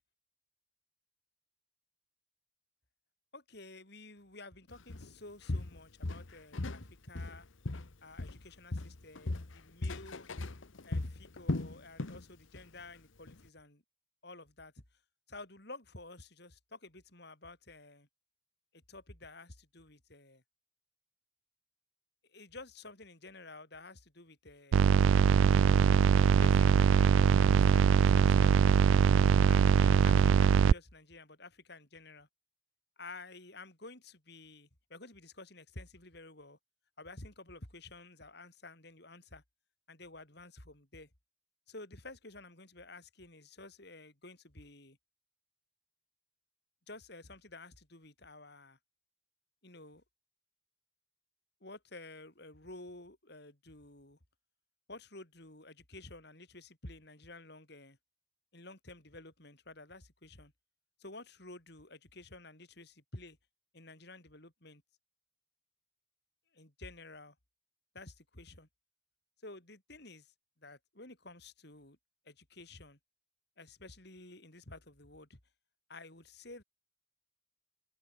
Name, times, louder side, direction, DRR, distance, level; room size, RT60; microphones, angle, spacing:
voice 1, 3.3-7.5 8.0-10.3 10.9-13.8 14.2-14.8 15.3-18.1 18.7-20.4 22.3-24.9 25.5-28.8 29.5-32.3 33.0-36.6 37.0-39.4 39.9-41.1 41.7-45.0 46.9-48.8 49.6-50.0 51.6-54.2 54.9-58.0 58.5-60.5 61.0-63.4 63.7-64.8 66.5-67.4 67.9-68.7 69.4-72.0 72.2-73.0 73.6-75.4 75.9-76.6, left 2 dB, 55° left, 4.3 m, -51 dB
Walk footsteps, 4.9-5.1 5.5-6.9 7.2-8.5 8.7-12.2 12.5-12.8 13.3-13.4, left 2 dB, 75° left, 1.2 m, -37 dB
sound 1, 24.7-30.7, right 7 dB, 75° right, 0.3 m, -23 dB
open air
head